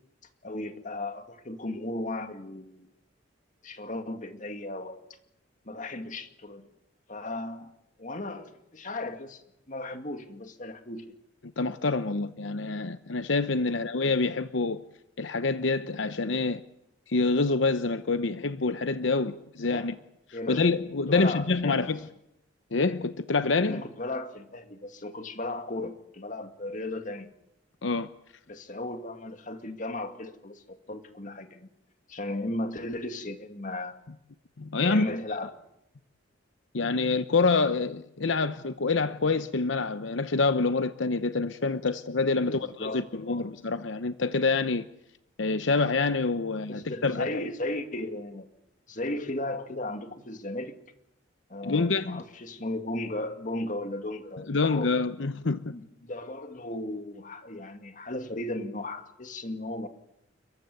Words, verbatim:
او يبقى اروح للجمهور واعمل شراوي بايديا و... ما بحبش الطرق دي. ف وانا مش عارف لسه ما بحبوش ما بستريحلوش يعني. انت محترم والله، يعني انا شايف ان الاهلاويه بيحبوا الحاجات ديت عشان ايه؟ يغيظوا بقى الزملكاويه، بيحبوا الحاجات دي قوي زي يعني. هي وده مش اللي كنت وده اللي بلعب مشجعهم على فكره. ايه كنت بتلعب في انا الاهلي؟ كنت بلعب في الاهلي بس ما كنتش بلعب كوره، كنت بلعب رياضه تانية. اه. بس اول بقى ما دخلت الجامعه وكده خلاص بطلت كل حاجه يعني. عشان يا اما تدرس يا اما اه يا يا اما عم، تلعب. يعني الكرة العب في العب كويس في الملعب، مالكش دعوة بالأمور التانية ديت. أنا مش فاهم أنت هتستفاد إيه لما تقعد تغازل بالظبط. الجمهور بصراحة، يعني أنت كده يعني آه، شبح يعني ز- وهتكسب. زي زي زي في لاعب كده عندكم في الزمالك، آه دونجا. ما اعرفش اسمه ايه، بونجا بونجا ولا دونجا دونجا. اه. ده برضه ح- يعني حالة فريدة من نوعها، تحس ان هو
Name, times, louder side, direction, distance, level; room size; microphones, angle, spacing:
voice 1, 0.4-2.9 3.6-5.0 5.7-6.7 7.1-7.7 8.0-11.1 13.7-13.8 19.7-20.0 20.3-20.7 21.1-21.8 23.7-27.3 28.5-31.7 32.1-34.0 34.8-35.6 42.4-43.5 46.7-48.5 48.9-50.8 51.5-54.9 55.7-59.9, left 2 dB, 40° left, 2.2 m, -36 dB
voice 2, 11.6-14.8 15.2-16.6 17.1-19.9 20.3-22.0 22.7-23.8 27.8-28.1 34.6-35.1 36.7-44.9 45.4-47.3 51.6-52.2 54.5-55.6, left 3 dB, 75° left, 0.8 m, -26 dB
30.0 x 15.0 x 9.5 m
head